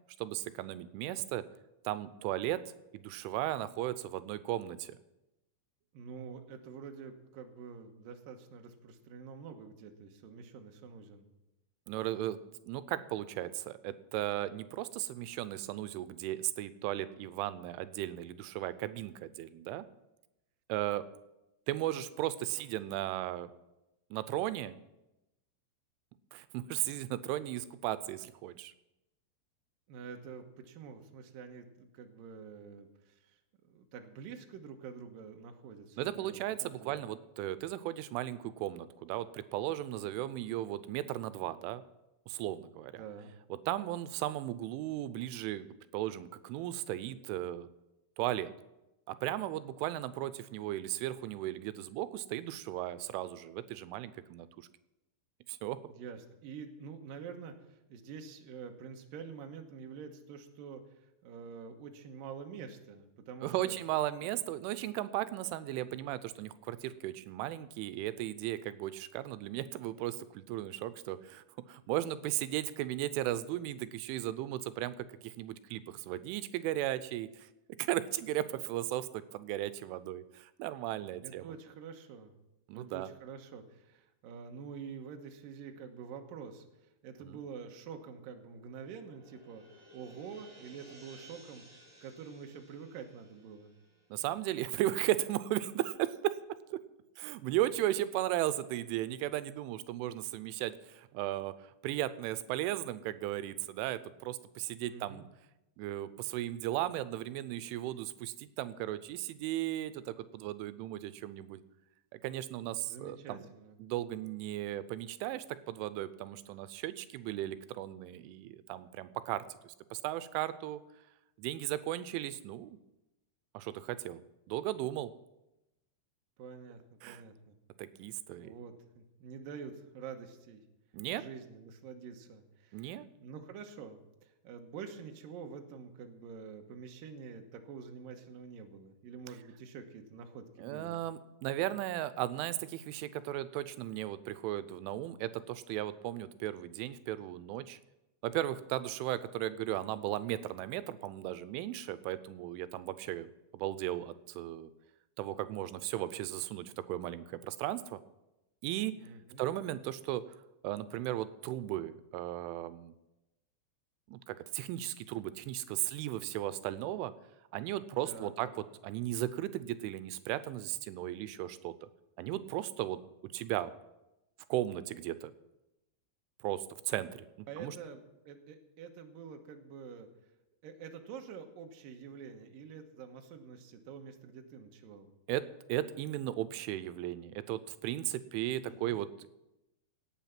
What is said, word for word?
Чтобы сэкономить место, там туалет и душевая находятся в одной комнате. Ну, это вроде как бы достаточно распространено много где, то есть совмещенный санузел. Ну, р э, ну, как получается? Это не просто совмещенный санузел, где стоит туалет и ванная отдельно, или душевая кабинка отдельно, да? Э, ты можешь просто сидя на на троне, можешь сидя на троне и искупаться, если хочешь. А это почему? В смысле, они как бы э, так близко друг от друга находятся Но это или получается как буквально это? вот, э, ты заходишь в маленькую комнатку, да, вот, предположим, назовем ее вот метр на два, да, условно говоря. Да. Вот там вон в самом углу, ближе, предположим, к окну стоит, э, туалет, а прямо вот буквально напротив него или сверху него, или где-то сбоку стоит душевая сразу же в этой же маленькой комнатушке. И всё. Ясно. И, ну, наверно, здесь, э, принципиальным моментом является то, что, э, очень мало места, потому Очень что мало места, но очень компактно на самом деле. Я понимаю то, что у них квартирки очень маленькие, и эта идея как бы очень шикарна. Для меня это был просто культурный шок, что можно посидеть в кабинете раздумий, так еще и задуматься, прям как в каких-нибудь клипах с водичкой горячей. Короче говоря, пофилософствовать под горячей водой. Нормальная Это тема. очень хорошо. Ну Это очень да. хорошо. А, ну и в этой связи как бы вопрос: это Мгм. было шоком как бы мгновенным, типа "ого", или это было шоком, к которому еще привыкать надо было? На самом деле я привык к этому моментально. Мне очень вообще понравилась эта идея. Никогда не думал, что можно совмещать, э, приятное с полезным, как говорится, да. Это просто посидеть там, Мгм. э, по своим делам и одновременно еще и воду спустить там, короче, и сидеть вот так вот под водой, думать о чём-нибудь. Э, конечно, у нас, э, там Замечательно. долго не помечтаешь так под водой, потому что у нас счетчики были электронные, и там прям по карте. То есть ты поставишь карту, деньги закончились, ну, а шо ты хотел? Долго думал. Понятно, понятно. Вот такие истории. Вот. Не дают радостей Нет. жизни насладиться. Не. Ну, хорошо. Э, больше ничего в этом как бы помещении такого занимательного не было? Или, может быть, еще какие-то находки были? Эм, наверное, одна из таких вещей, которая точно мне вот приходит в на ум, это то, что я вот помню вот первый день, в первую ночь. Во-первых, та душевая, о которой я говорю, она была метр на метр, по-моему, даже меньше, поэтому я там вообще обалдел от, э, того, как можно всё вообще засунуть в такое маленькое пространство. И Мгм. второй момент, то что, э, например, вот трубы, эм вот как это, технические трубы, технического слива всего остального, они вот просто вот Да. так вот, они не закрыты где-то или не спрятаны за стеной, или еще что-то. Они вот просто вот у тебя в комнате где-то. Просто в центре. Ну, А потому что это э э это было как бы э это тоже общее явление или это там особенности того места, где ты ночевал? Эт это именно общее явление. Это вот, в принципе, такой вот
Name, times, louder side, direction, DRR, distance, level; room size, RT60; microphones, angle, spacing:
voice 1, 0.2-1.4 1.9-2.6 2.9-5.0 11.9-19.9 20.7-21.1 21.7-23.5 24.1-24.8 26.3-28.7 36.0-41.8 42.3-43.0 43.5-47.7 48.2-48.5 49.1-54.7 55.5-55.8 63.4-77.5 77.8-81.5 82.7-83.1 87.3-87.4 94.1-96.4 96.7-96.8 97.2-105.2 105.8-111.6 112.1-113.5 113.8-120.8 121.4-122.8 123.5-124.2 124.5-125.1 127.0-127.2 127.8-128.5 130.9-131.2 132.7-133.1 140.6-147.8 148.2-154.7 155.2-158.0 158.6-159.0 159.4-160.3 160.6-162.9 164.1-167.1 167.5-171.9 172.2-173.7 174.5-175.3 176.4-177.3 177.6-177.8 185.3-189.3, right 14 dB, 90° right, 14 dB, 3.1 m, -36 dB
voice 2, 5.9-11.3 29.9-37.0 42.9-43.3 55.9-60.8 61.2-63.8 64.2-64.3 81.2-82.3 82.7-86.6 87.0-89.6 89.9-91.6 92.0-93.7 104.8-105.3 112.6-113.8 126.4-127.5 128.4-130.6 131.1-140.9 159.0-159.4 167.9-168.6 177.5-180.1 180.6-185.1 188.6-189.0, right 6 dB, 70° right, 4 dB, 2.3 m, -47 dB
cymbal roll quiet, 88.2-94.7, right 1 dB, 35° right, 4.9 m, -58 dB
17.5 x 9.0 x 5.9 m, 0.95 s
omnidirectional pair, 5.4 m